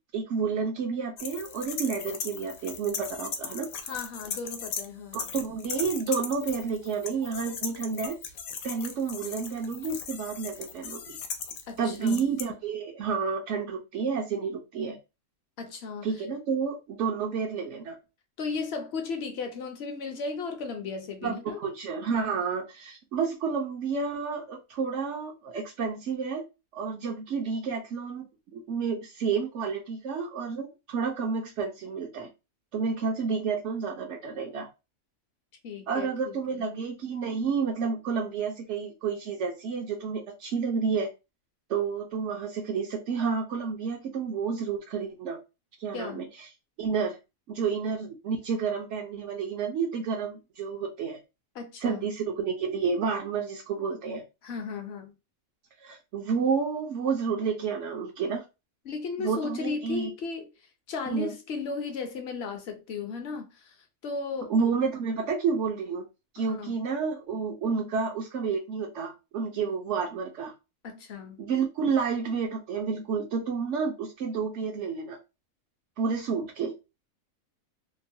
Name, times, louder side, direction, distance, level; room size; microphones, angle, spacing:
voice 1, 0.1-3.7 5.1-8.2 8.6-11.2 11.8-15.0 16.0-17.9 21.2-26.4 26.7-28.2 28.5-32.3 32.7-34.7 35.9-41.1 41.7-45.4 45.8-46.3 46.8-47.2 47.5-51.2 51.8-54.2 55.8-58.4 59.2-60.1 61.1-61.3 64.5-66.0 66.3-70.5 71.4-75.2 76.0-76.7, right 5 dB, 70° right, 0.8 m, -30 dB
sound 1, 1.2-4.9 5.1-12.4, left 7 dB, 85° left, 1.0 m, -37 dB
voice 2, 3.8-5.3 11.7-12.2 15.6-16.2 18.4-21.6 35.6-36.8 45.9-46.2 51.5-52.1 54.4-55.1 58.8-64.5 66.4-66.8 70.8-71.4, left 4 dB, 60° left, 0.8 m, -36 dB
3.0 x 2.1 x 2.6 m
omnidirectional pair, 1.4 m